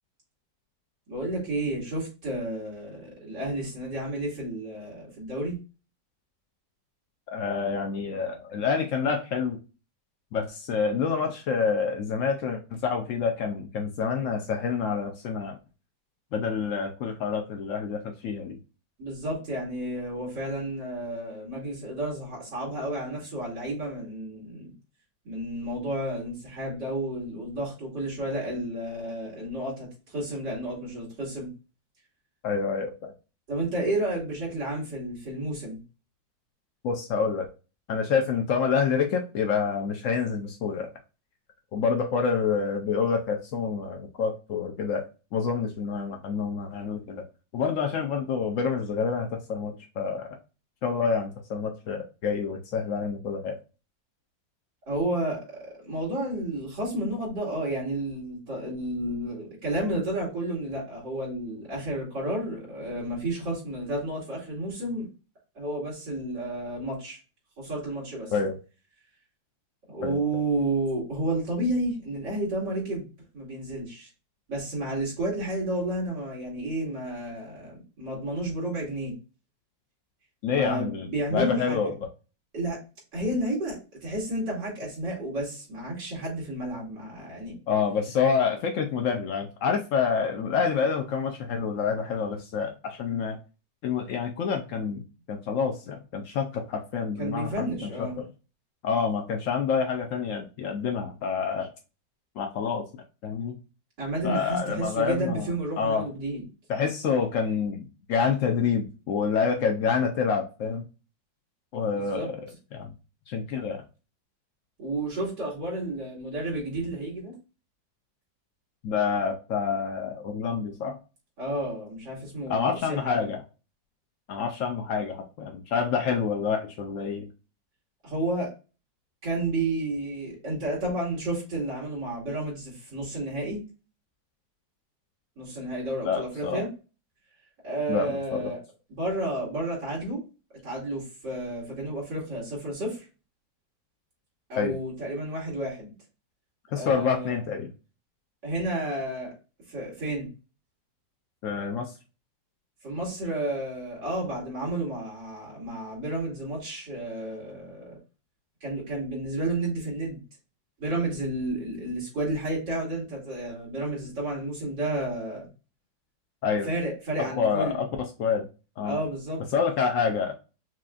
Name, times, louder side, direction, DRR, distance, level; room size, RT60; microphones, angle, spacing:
voice 1, 1.1-5.6 19.0-24.7 25.2-31.5 33.5-35.8 54.9-65.1 65.5-67.2 67.6-68.3 69.9-73.0 73.3-74.1 74.5-79.2 80.5-81.9 82.5-82.8 83.1-87.6 97.2-98.2 104.0-106.4 111.9-112.3 114.8-117.3 121.4-122.6 122.9-123.3 128.0-128.5 129.2-133.6 135.4-136.7 137.6-138.6 138.9-140.2 140.6-143.1 144.5-145.9 146.8-147.4 148.4-149.3 149.7-150.3 152.8-158.0 158.6-160.2 160.8-165.5 166.6-167.8 168.8-169.4, right 1 dB, 65° right, -5 dB, 3.0 m, -31 dB
voice 2, 7.3-9.6 10.3-15.6 16.3-18.6 32.4-33.1 36.8-37.5 37.9-40.9 41.7-45.0 45.3-47.2 47.5-50.3 50.8-53.6 68.3-68.6 70.0-70.2 80.4-81.9 87.7-93.4 93.8-95.0 95.3-97.5 98.2-98.3 98.8-101.7 102.4-102.9 103.2-103.6 104.2-106.0 106.7-110.8 111.7-112.3 112.7-112.9 113.3-113.8 118.8-121.0 122.5-123.4 124.3-127.3 136.0-136.6 137.9-138.5 144.6-144.7 146.7-147.7 151.4-151.9 166.4-166.7 167.2-167.9 168.2-168.5 168.8-169.0 169.5-170.3, left 6 dB, 85° left, 4 dB, 0.7 m, -27 dB
5.8 x 2.5 x 2.3 m, 0.31 s
omnidirectional pair, 2.0 m